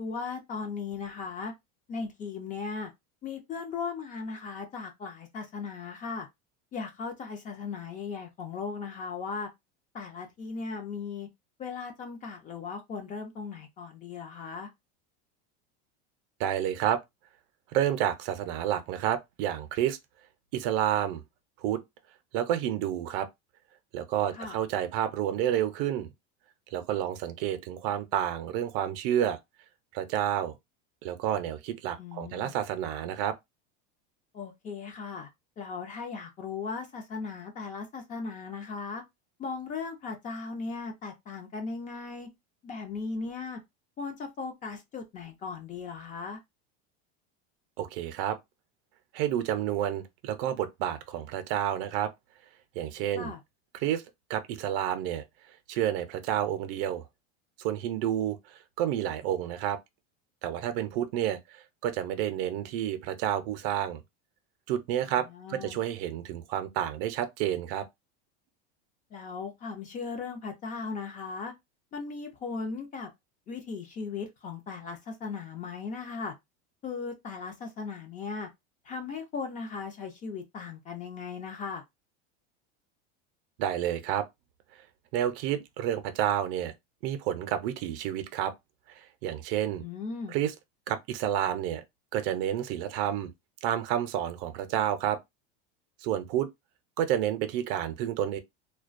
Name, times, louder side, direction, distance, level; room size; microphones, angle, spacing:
voice 1, 0.0-1.5 1.9-2.9 3.2-6.3 6.7-9.5 9.9-11.3 11.6-14.7 24.3-24.6 32.0-32.5 34.3-35.3 35.6-39.0 39.4-42.3 42.6-43.6 44.0-46.4 53.2-53.4 65.0-65.8 69.1-71.5 71.9-73.1 73.5-76.3 76.8-78.5 78.9-81.8 89.8-90.3, left 5 dB, 25° left, 0.4 m, -37 dB
voice 2, 16.4-17.0 17.7-20.0 20.5-21.2 21.6-21.8 22.3-23.3 23.9-26.1 26.7-29.4 29.9-30.5 31.0-33.4 47.8-48.4 49.1-52.1 52.8-53.3 53.7-54.0 54.3-55.2 55.7-57.0 57.6-59.8 60.4-64.0 64.7-67.8 83.6-84.3 85.1-86.7 87.0-88.5 89.2-89.8 90.3-90.5 90.9-91.8 92.1-93.3 93.6-95.2 96.0-96.5 97.0-98.4, right 11 dB, 60° right, 0.5 m, -30 dB
2.3 x 2.2 x 2.4 m
supercardioid pair, 140°, 32 cm